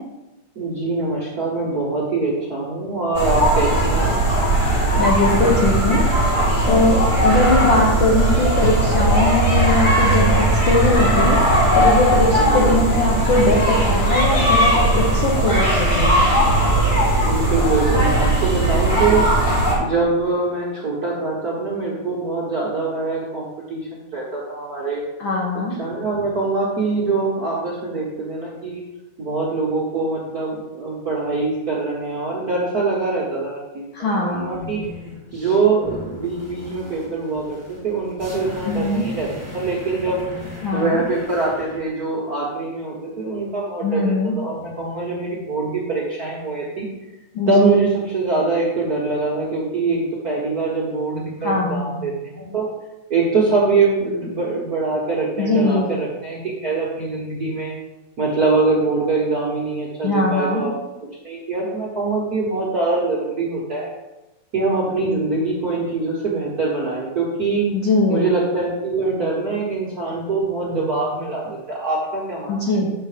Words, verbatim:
जी, नमस्कार, मैं बहुत ही अच्छा हूँ और आप कैसी हैं? मैं बिल्कुल ठीक हूँ। तो अगर मैं बात करूँ कि परीक्षाओं में या फिर जब स्कूल में होती है, तब ये परीक्षा के दिनों में आपको डर लगता है या थोड़ा उत्सुक हो जाते थे? बिल्कुल, बिल्कुल, मैं आपको बताऊँ तो जब मैं छोटा था तब ना मेरे को बहुत ज़्यादा है कॉम्पिटिशन रहता था हमारे हाँ, कक्षा हाँ। में और मैं कहूँगा कि जो आपस में देखते थे ना कि बहुत लोगों को मतलब अ, पढ़ाई कर रहे हैं और डर सा लगा रहता था हर चीज़ का। मैं कहूँगा हाँ। कि जो बीच-बीच में पेपर हुआ करते थे उनका तो इतना डर नहीं रहता था, लेकिन जब वह हाँ। पेपर आते थे जो आखिरी में होते थे उनका बहुत डर रहता था और हुँ। मैं कहूँगा जब मेरी बोर्ड की परीक्षाएँ हुई थी तब जी। मुझे सबसे ज़्यादा एक तो डर लगा था क्योंकि एक तो पहली बार जब बोर्ड का हाँ। एग्ज़ाम देते हैं तो एक तो सब ये ब बढ़ा कर रखते हैं, जी, डरा कर रखते हैं कि ख़ैर अपनी ज़िंदगी में मतलब अगर बोर्ड का एग्ज़ाम ही नहीं अच्छा दे हाँ, पाए तो हाँ। आपने कुछ नहीं किया। तो मैं कहूँगा कि ये बहुत ज़्यादा ज़रूरी होता है कि हम अपनी ज़िंदगी को इन चीज़ों से बेहतर बनाएँ क्योंकि जी। मुझे लगता है कि जो डर ना एक इंसान को बहुत दबाव में ला देता है। आपका क्या मानना है? जी।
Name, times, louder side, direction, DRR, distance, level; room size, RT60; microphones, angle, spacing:
voice 1, 0.5-4.1 12.3-12.7 17.2-19.3 19.8-25.0 25.7-28.8 29.2-34.8 35.3-39.3 39.5-40.2 40.7-46.9 47.5-52.7 53.1-57.7 58.2-60.7 61.2-63.9 64.5-67.7 68.1-72.9, right 3 dB, 50° right, -5 dB, 1.1 m, -23 dB
sound 1, 3.1-19.8, right 1 dB, 25° left, 1.0 m, -18 dB
voice 2, 5.0-6.4 6.6-16.2 25.2-25.8 33.9-34.6 38.7-39.0 40.6-41.0 43.8-44.3 47.3-47.7 51.4-51.9 55.4-55.9 60.0-60.7 67.7-68.3 72.5-72.9, left 2 dB, 80° left, -1 dB, 1.1 m, -20 dB
sound 2, 34.4-41.8, left 1 dB, 5° right, 1.6 m, -37 dB
7.2 x 6.0 x 5.0 m, 1.0 s
omnidirectional pair, 3.6 m